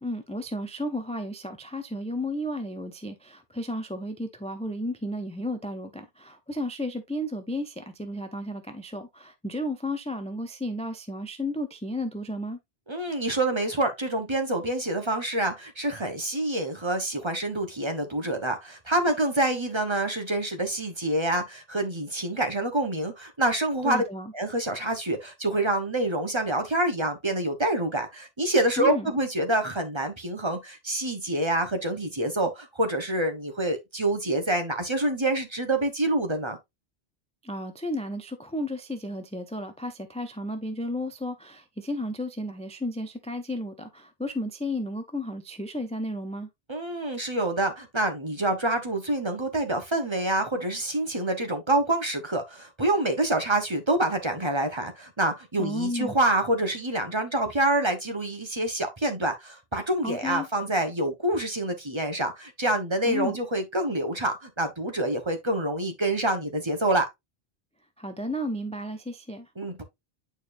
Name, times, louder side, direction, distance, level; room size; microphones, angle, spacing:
voice 1, 0.0-12.6 23.8-24.3 28.8-29.1 37.4-46.5 55.6-56.2 60.0-60.5 63.0-63.4 68.0-69.5, left 1 dB, 10° left, 0.6 m, -33 dB
voice 2, 12.9-24.0 24.3-36.6 46.7-67.0 69.6-69.8, right 1 dB, 25° right, 1.3 m, -27 dB
8.9 x 4.6 x 2.6 m
omnidirectional pair, 1.0 m